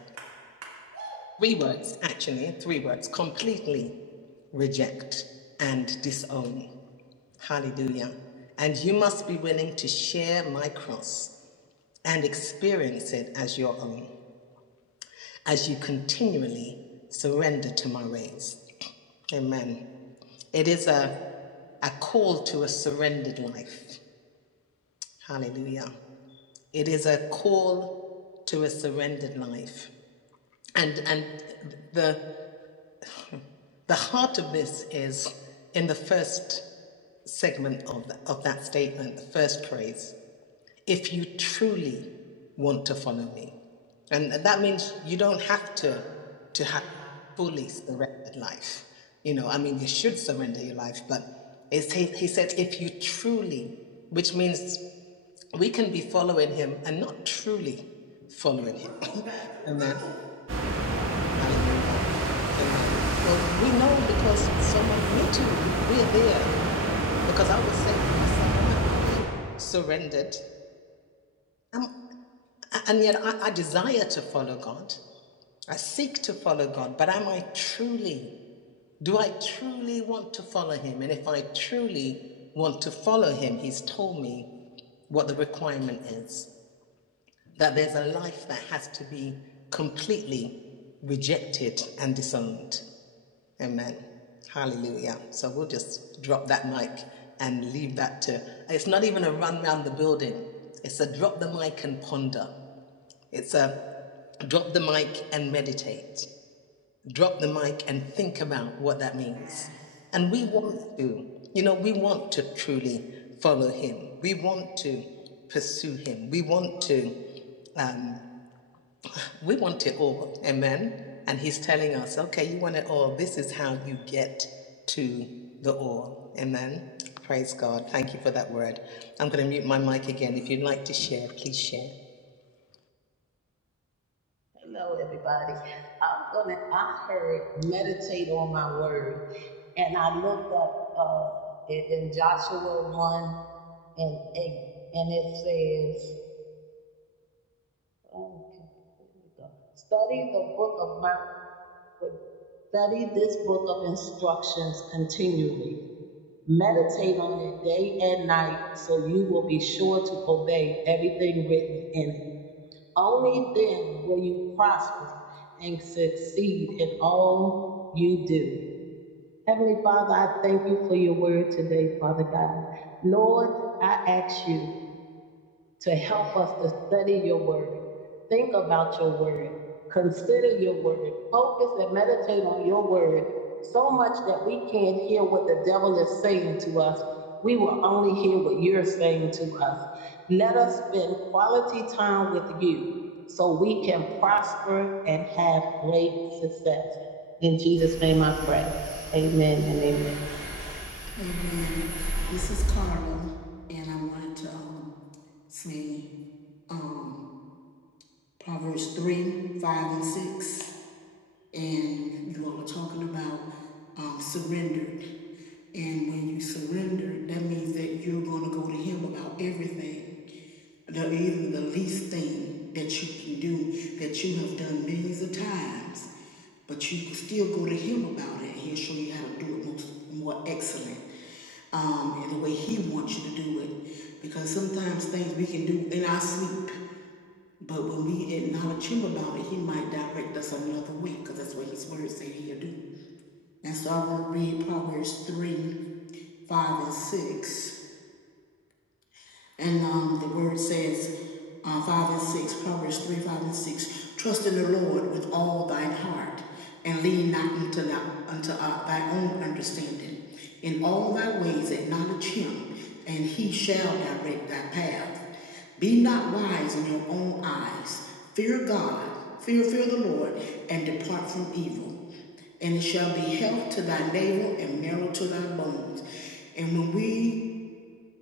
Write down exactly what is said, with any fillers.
Three words, actually, three words. Completely reject and disown. Hallelujah. And you must be willing to share my cross and experience it as your own, as you continually surrender to my ways. Amen. It is a, a call to a surrendered life. Hallelujah. It is a call to a surrendered life. And and the the heart of this is in the first segment of the, of that statement, the first phrase. If you truly want to follow me. And that means you don't have to to have fully surrendered life. You know, I mean, you should surrender your life, but it's, he, he said, if you truly, which means we can be following him and not truly following him. Amen. Well, we know because someone, me too, we're there. Because I was saying to myself, I'm not surrendered. I'm, and yet I, I desire to follow God. I seek to follow God. But am I truly, do I truly want to follow him? And if I truly want to follow him, he's told me what the requirement is. That there's a life that has to be completely rejected and disowned. Amen. Hallelujah. So we'll just drop that mic and leave that to, it's not even a run around the building. It's a drop the mic and ponder. It's a drop the mic and meditate. Drop the mic and think about what that means. And we want to, you know, we want to truly follow him. We want to pursue him. We want to, um, we want it all. Amen. And he's telling us, okay, you want it all. This is how you get to the all. Amen. Praise God. Thank you for that word. I'm going to mute my mic again. If you'd like to share, please share. Hello, everybody. I'm gonna. I heard meditate on my word, and I looked up uh, it in Joshua one and eight, and it says, okay, here we go. Study the book of my, study this book of instructions continually. Meditate on it day and night, so you will be sure to obey everything written in it. Only then will you prosper and succeed in all you do. Heavenly Father, I thank you for your word today, Father God. Lord, I ask you to help us to study your word. Think about your word. Consider your word. Focus and meditate on your word so much that we can't hear what the devil is saying to us. We will only hear what you're saying to us. Let us spend quality time with you so we can prosper and have great success. In Jesus' name I pray. Amen and amen. Amen. This is Carla, and I wanted to um, sing um, Proverbs three, five, and six. And you all were talking about um, surrendered. And when you surrender, that means that you're going to go to him about everything. The, even the least thing that you can do, that you have done millions of times, but you can still go to him about it. He'll show you how to do it most, more excellent, um, and the way he wants you to do it. Because sometimes things we can do in our sleep, but when we acknowledge him about it, he might direct us another way, because that's what his word said he'll do. And so I want to read Proverbs three, five, and six. And um, the word says, uh, five and six, Proverbs three, five, and six. Trust in the Lord with all thine heart, and lean not unto, thy, unto uh, thy own understanding. In all thy ways acknowledge him, and he shall direct thy path. Be not wise in your own eyes. Fear God, fear, fear the Lord, and depart from evil. And it shall be health to thy navel and marrow to thy bones. And when we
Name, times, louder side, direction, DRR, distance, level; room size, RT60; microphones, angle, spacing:
voice 1, 0.6-1.2 45.7-46.1 46.6-47.1 58.6-60.2 109.3-110.0, right 1 dB, 85° right, -1 dB, 1.8 m, -41 dB
voice 2, 1.4-3.9 4.5-5.2 5.6-6.7 7.4-8.1 8.6-11.3 12.0-14.1 15.1-16.7 17.1-18.5 18.8-18.9 19.3-19.8 20.5-21.2 21.8-24.0 25.2-26.0 26.7-27.9 28.5-29.9 30.7-32.2 33.0-33.5 33.9-35.3 35.7-36.6 37.3-40.1 40.9-42.1 42.6-43.5 44.1-46.0 46.5-46.8 47.4-48.1 48.3-48.8 49.2-51.2 51.7-53.7 54.1-54.8 55.5-57.8 58.2-58.9 59.7-59.9 61.4-62.1 62.5-66.5 67.3-69.3 69.6-70.4 71.7-71.9 72.7-75.0 75.7-78.3 79.0-82.2 82.6-84.5 85.1-86.4 87.6-89.4 89.7-90.5 91.0-92.8 93.6-94.0 94.4-96.9 97.4-98.4 98.7-100.4 100.8-102.5 103.3-103.8 104.4-106.3 107.0-109.7 110.1-111.2 111.5-113.0 113.4-115.1 115.5-117.1 117.8-118.2 119.0-120.9 121.3-124.5 124.9-125.3 125.6-126.8 127.2-131.9, left 7 dB, 75° left, 14 dB, 0.3 m, -27 dB
sound 1, 60.5-69.2, right 1 dB, 60° right, 1.2 m, -26 dB
voice 3, 134.6-139.5 139.8-140.7 141.0-141.4 141.7-143.3 144.0-144.6 144.9-146.1 148.1-148.4 149.4-149.5 149.9-151.2 152.0-152.1 152.7-155.8 156.5-162.2 163.0-165.2 165.6-166.1 166.4-167.5 167.9-168.6 169.5-172.6 173.0-173.5 173.8-174.7 175.8-177.8 178.3-179.5 179.9-183.2 183.7-186.9 187.4-192.9 193.3-196.1 196.4-196.9 197.4-198.7 199.1-200.2, right 3 dB, 35° right, 7 dB, 0.5 m, -25 dB
sound 2, 197.8-202.9, equal, 15° right, 2.7 m, -32 dB
voice 4, 201.2-203.3 203.7-204.9 205.5-206.0 206.7-207.3 208.4-210.7 211.5-213.4 214.0-215.1 215.7-220.4 220.9-226.1 226.7-236.8 237.6-242.8 243.6-245.7 246.5-247.7 249.2-251.2 251.6-258.0 258.3-269.1 269.4-277.4, left 2 dB, 40° left, 2 dB, 0.9 m, -30 dB
12.5 x 8.9 x 3.4 m, 2.2 s
head